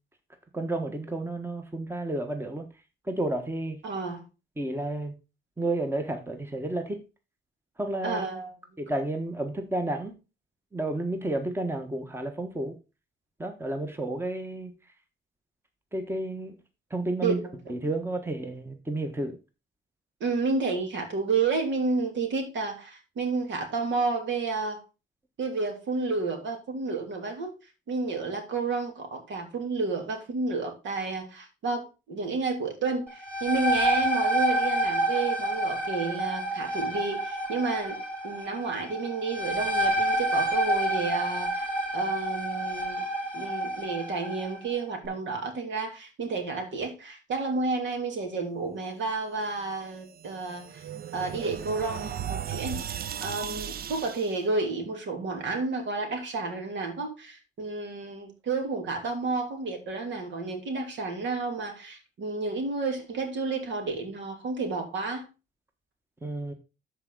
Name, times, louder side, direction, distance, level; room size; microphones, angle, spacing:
voice 1, 0.5-2.7 3.1-3.8 4.6-5.1 5.6-7.0 7.8-8.2 8.8-10.1 10.7-12.8 13.4-14.7 15.9-16.5 16.9-17.4 17.7-19.4 66.2-66.5, right 2 dB, 10° right, 1.3 m, -31 dB
voice 2, 3.8-4.2 8.0-8.5 17.2-17.6 20.2-24.8 25.4-27.6 27.9-38.0 38.2-43.0 43.3-65.3, right 3 dB, 70° right, 2.9 m, -31 dB
sound 1, 33.1-44.6, right 1 dB, 5° left, 2.2 m, -28 dB
sound 2, 49.9-54.4, right 9 dB, 50° right, 0.6 m, -36 dB
12.5 x 4.7 x 3.9 m
cardioid pair, 90°, 20 cm